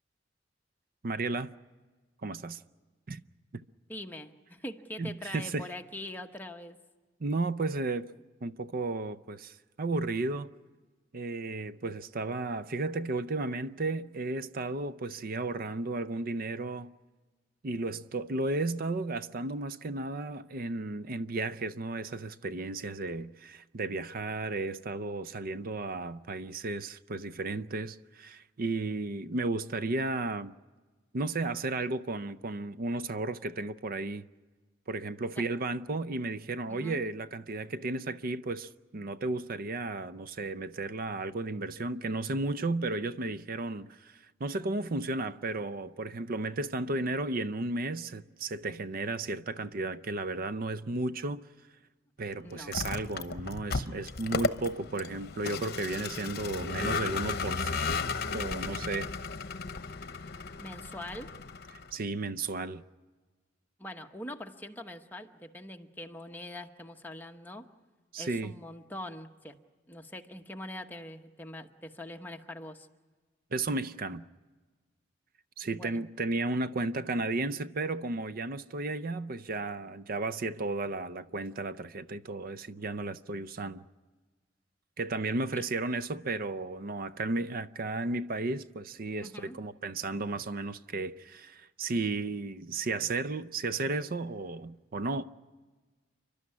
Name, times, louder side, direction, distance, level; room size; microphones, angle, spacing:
voice 1, 1.0-1.5 2.2-2.6 3.1-3.2 3.5-3.6 5.0-5.6 7.2-8.1 8.4-10.5 11.1-16.9 17.6-30.5 31.1-34.2 34.9-51.4 52.2-58.0 58.3-59.1 61.9-62.8 68.1-68.5 73.5-74.2 75.6-83.8 85.0-95.2, right 2 dB, 50° right, 0.6 m, -34 dB
voice 2, 3.9-6.8 35.4-35.5 36.7-37.0 52.4-52.7 60.6-61.3 63.8-67.7 68.2-69.6 69.9-72.9 75.7-76.0 85.5-85.6 89.2-89.6, left 1 dB, 10° left, 1.1 m, -43 dB
Vehicle, 52.6-62.0, left 4 dB, 55° left, 0.9 m, -35 dB
30.0 x 12.0 x 9.7 m
head